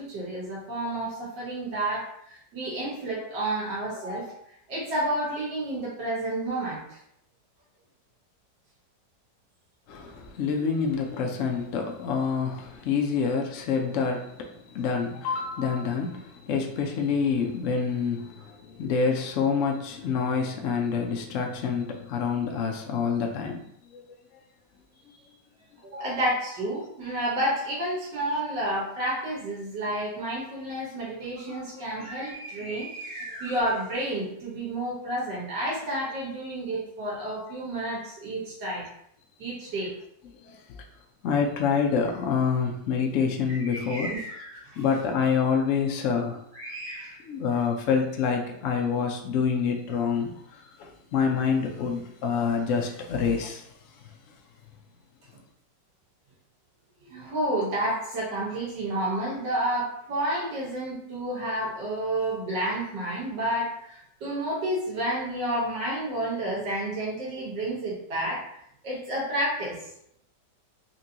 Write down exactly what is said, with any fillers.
is a form of suffering that we inflict on ourselves. It's about living in the present moment. Living in the present, uh, easier said that done than done, especially when there's so much noise and uh, distraction around us all the time. Uh, that's true. Mm, uh, but even small uh, practices like mindfulness meditations can help train your brain to be more present. I started doing it for a few minutes each time, each day. I tried uh, meditation before, but I always uh, uh, felt like I was doing it wrong. My mind would uh, just race. Oh, that's uh, completely normal. The uh, point isn't to have a blank mind, but to notice when your mind wanders and gently brings it back. It's a practice.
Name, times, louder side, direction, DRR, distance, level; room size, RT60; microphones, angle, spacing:
voice 1, 0.0-4.3 4.7-7.0 25.8-38.9 39.4-39.9 43.5-44.8 46.5-47.2 57.0-68.4 68.8-69.8, right 1 dB, 75° right, -5 dB, 1.7 m, -30 dB
voice 2, 9.9-23.7 23.9-24.1 31.5-31.9 32.6-32.7 40.4-40.5 41.2-44.1 44.8-46.4 47.3-53.7, left 6 dB, 80° left, 2 dB, 0.7 m, -27 dB
4.1 x 2.6 x 2.7 m, 0.73 s
omnidirectional pair, 1.9 m